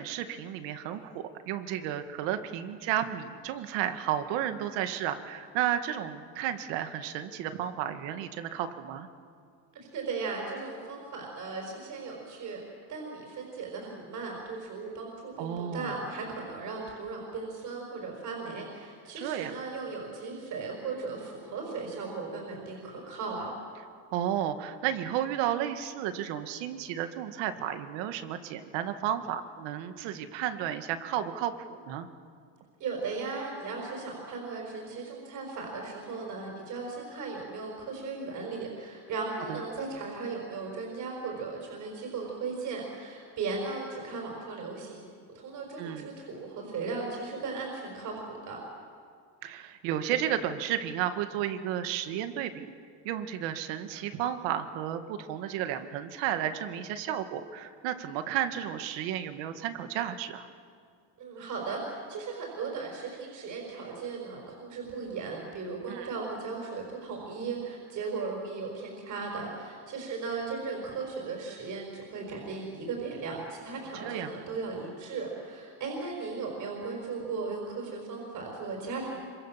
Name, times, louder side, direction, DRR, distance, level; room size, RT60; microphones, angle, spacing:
voice 1, 0.0-9.1 15.4-16.0 19.2-19.6 24.1-32.1 39.5-39.6 45.8-46.1 49.4-52.7 53.0-60.5 65.9-66.1 73.9-74.3, right 10 dB, 90° right, 8 dB, 2.0 m, -33 dB
voice 2, 9.7-12.6 12.9-23.5 32.8-48.1 48.5-48.6 61.2-79.2, right 4 dB, 45° right, 0 dB, 5.4 m, -37 dB
27.0 x 25.5 x 7.5 m, 2.2 s
cardioid pair, 165°, 42 cm